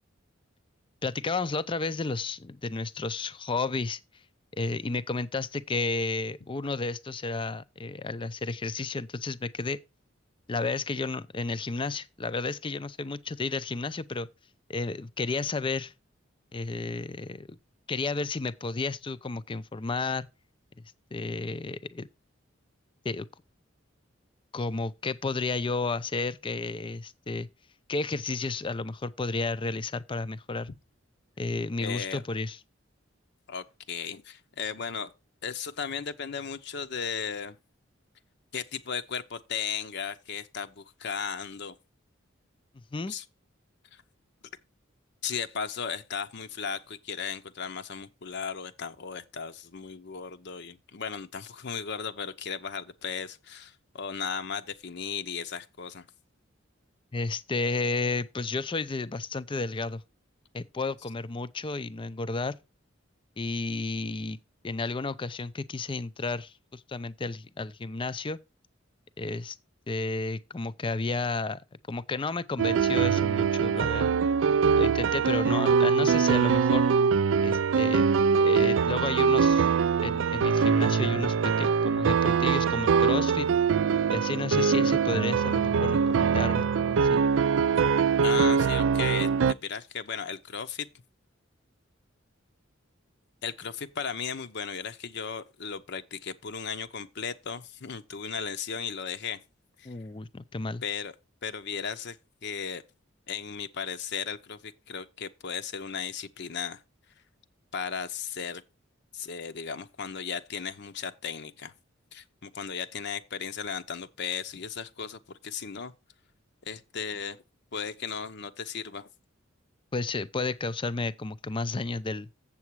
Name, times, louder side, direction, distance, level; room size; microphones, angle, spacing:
voice 1, 1.0-4.0 4.6-9.8 10.5-14.3 14.7-15.9 16.5-17.6 17.9-20.3 21.1-22.1 23.0-23.3 24.5-27.5 27.9-30.7 31.4-32.6 42.9-43.1 57.1-60.0 60.5-62.6 63.4-64.4 64.6-68.4 69.2-69.6 69.9-71.6 71.9-74.1 74.8-76.9 77.4-78.1 78.4-79.7 80.0-83.5 84.1-87.2 99.8-100.8 119.9-122.3, left 3 dB, 25° left, 0.5 m, -32 dB
voice 2, 31.8-32.2 33.5-35.1 35.4-37.6 38.5-41.7 43.1-43.2 43.9-44.0 45.2-56.1 88.2-90.9 93.4-99.4 99.8-99.9 100.8-101.1 101.4-102.2 102.4-102.8 103.3-106.8 107.7-108.6 109.1-111.7 112.1-115.9 116.7-117.4 117.7-119.1, left 6 dB, 60° left, 0.7 m, -36 dB
sound 1, 72.6-89.5, right 6 dB, 70° right, 0.4 m, -23 dB
7.7 x 7.2 x 4.6 m
head